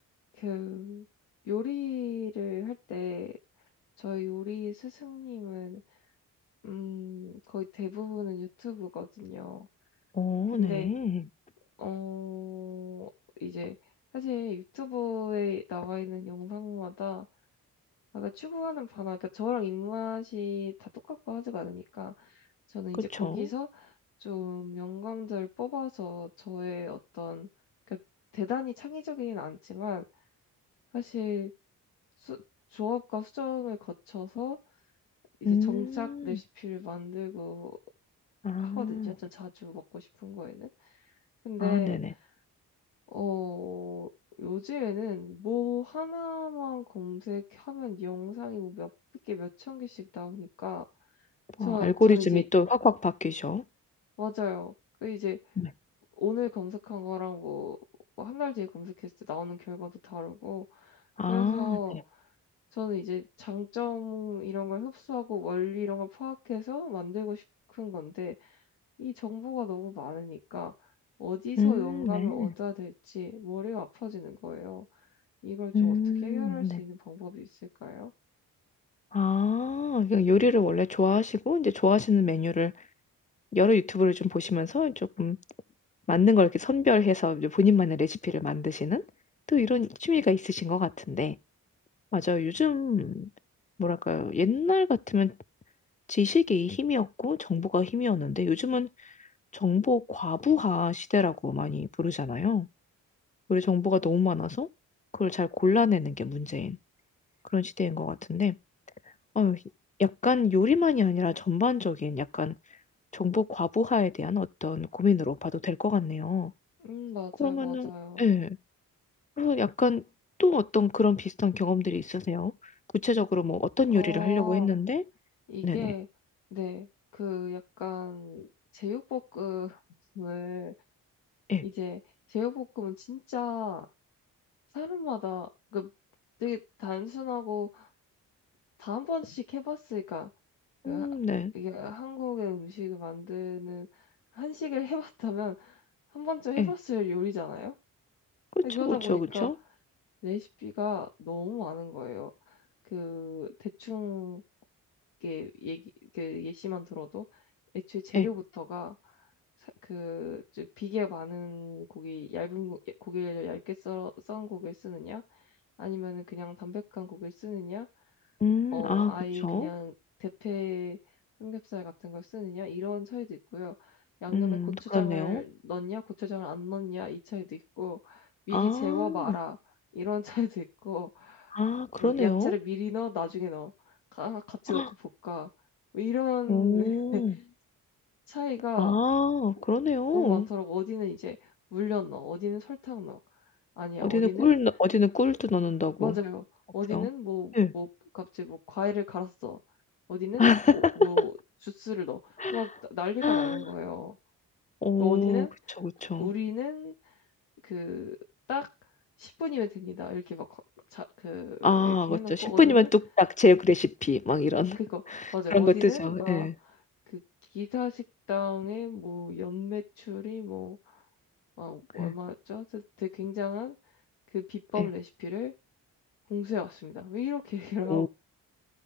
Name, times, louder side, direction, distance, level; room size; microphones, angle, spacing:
voice 1, 0.3-1.1 1.4-3.3 4.0-6.0 6.6-9.7 10.5-10.9 11.8-13.1 13.4-13.8 14.1-17.3 18.1-23.9 24.2-27.5 27.9-28.0 28.3-30.1 30.9-31.5 32.2-32.4 32.7-34.6 35.4-37.7 38.6-41.1 41.4-42.0 43.1-44.1 44.4-48.9 49.2-50.8 51.6-52.4 54.2-54.7 55.0-55.6 56.2-57.8 58.2-62.2 62.7-67.4 67.7-68.6 69.0-70.9 71.2-75.1 75.4-76.0 76.2-78.1 116.8-118.3 123.9-124.7 125.5-126.1 126.5-126.9 127.1-129.8 130.1-130.7 131.6-132.0 132.3-133.9 134.7-135.9 136.4-137.9 138.8-140.3 140.9-141.1 141.5-145.8 146.1-147.7 148.6-149.5 150.2-152.6 152.8-154.4 155.2-157.4 157.7-159.3 159.6-167.9 168.7-169.9 170.2-171.0 171.4-179.6 179.9-181.6 182.0-185.5 185.9-187.5 188.3-189.0 190.1-193.2 193.8-194.5 196.0-196.4 196.7-197.9 198.1-199.6 200.1-201.3 201.6-204.2 205.0-205.5 206.2-207.2 207.6-208.2 208.5-208.7 209.2-210.6 210.9-212.9 214.8-216.5 217.1-217.2 217.5-221.0 221.6-223.8 224.3-225.5 226.3-228.1, left 8 dB, 80° left, 0.9 m, -35 dB
voice 2, 10.1-11.3 23.1-23.5 35.4-36.4 38.4-39.1 41.6-42.1 51.6-53.6 55.6-55.7 61.2-62.0 71.6-72.5 75.7-76.8 79.1-82.7 83.5-85.4 86.1-89.0 89.5-91.4 92.1-93.3 93.8-95.3 96.1-99.1 99.5-102.7 103.5-104.7 105.1-106.8 107.5-108.6 109.4-109.6 110.0-112.6 113.1-116.5 117.4-117.9 118.2-118.6 119.4-120.0 120.4-122.5 122.9-125.0 125.6-125.9 131.5-131.6 140.8-141.5 146.6-146.7 148.6-149.5 158.1-158.3 168.4-169.1 169.4-169.7 174.3-175.4 178.5-179.4 181.5-182.5 184.7-184.9 186.5-187.4 188.8-190.5 194.0-196.2 196.9-197.1 197.5-197.7 200.4-201.2 202.4-202.6 203.2-203.6 204.8-205.5 205.8-206.3 211.6-214.8 215.1-215.2 215.5-216.5 222.0-222.1 224.8-224.9 227.9-228.1, left 5 dB, 20° left, 0.5 m, -26 dB
13.5 x 4.9 x 3.5 m
supercardioid pair, 45°, 41 cm